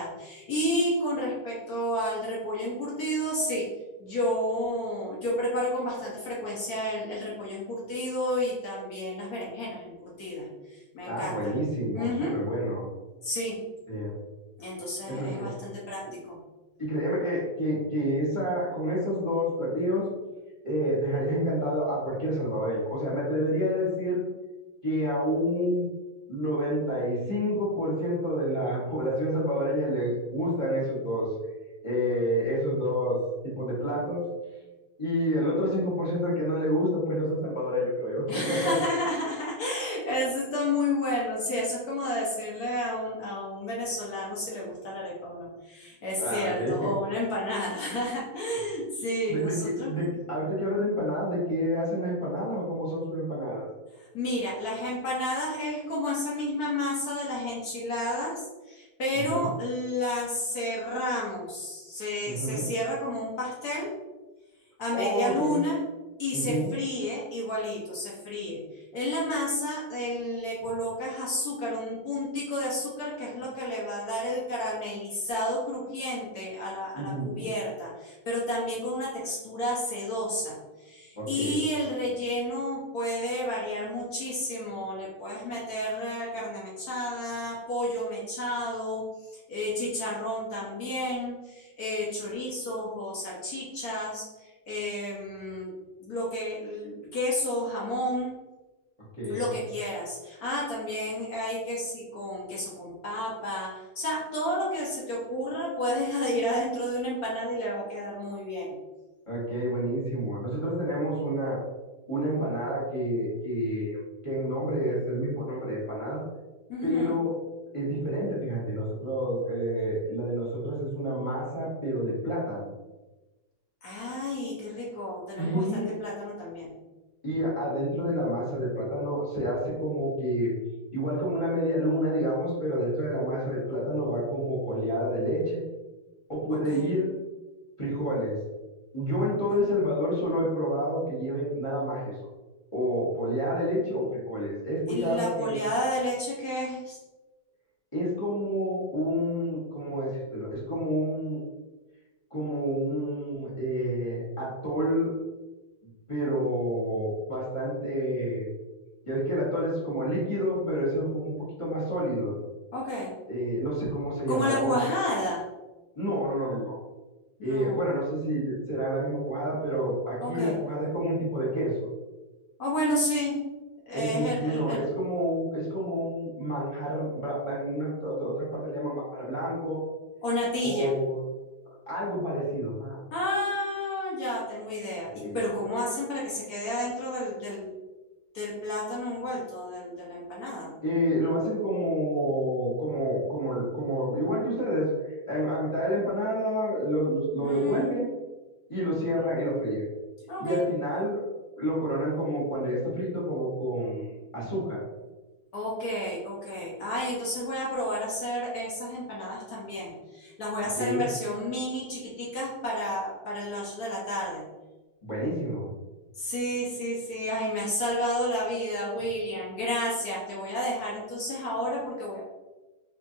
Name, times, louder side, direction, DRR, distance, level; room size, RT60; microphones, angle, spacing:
voice 1, 0.0-3.6 4.0-11.6 11.9-12.3 13.2-13.6 14.6-16.4 38.3-49.9 54.1-58.3 58.7-63.9 64.8-65.8 66.2-68.6 68.9-89.0 89.5-95.7 96.0-98.3 99.3-108.7 116.7-117.2 123.8-126.7 136.7-136.9 139.5-139.6 144.9-147.0 162.7-163.1 164.3-165.4 167.4-167.8 170.2-170.6 172.6-173.4 173.9-174.8 180.2-180.9 183.1-187.7 188.3-190.7 197.4-198.0 200.3-200.6 205.5-214.4 216.2-222.2, left 1 dB, 60° left, -5 dB, 1.1 m, -31 dB
voice 2, 11.0-12.8 13.9-14.1 15.1-15.5 16.8-20.1 20.6-24.2 24.8-25.9 26.3-31.3 31.8-34.2 35.0-38.7 46.2-46.9 49.3-49.5 49.8-53.6 59.3-59.5 62.3-62.7 64.9-65.6 66.3-66.8 76.9-77.5 81.2-81.6 99.1-99.5 109.3-111.6 112.1-114.0 114.2-116.2 116.8-117.3 117.7-122.6 125.4-125.9 127.2-130.5 130.9-135.6 136.3-137.1 137.8-138.4 138.9-142.1 142.7-145.5 147.9-151.4 152.3-155.1 156.1-158.5 159.0-161.3 161.6-162.4 163.3-164.9 165.9-166.8 167.4-171.9 173.9-179.8 180.6-181.2 181.9-183.0 185.2-185.4 190.8-198.1 198.7-199.8 200.4-201.2 201.6-204.8 210.8-211.0 215.0-215.7, equal, 25° left, -8 dB, 0.7 m, -29 dB
4.3 x 2.4 x 2.6 m, 1.1 s
omnidirectional pair, 2.2 m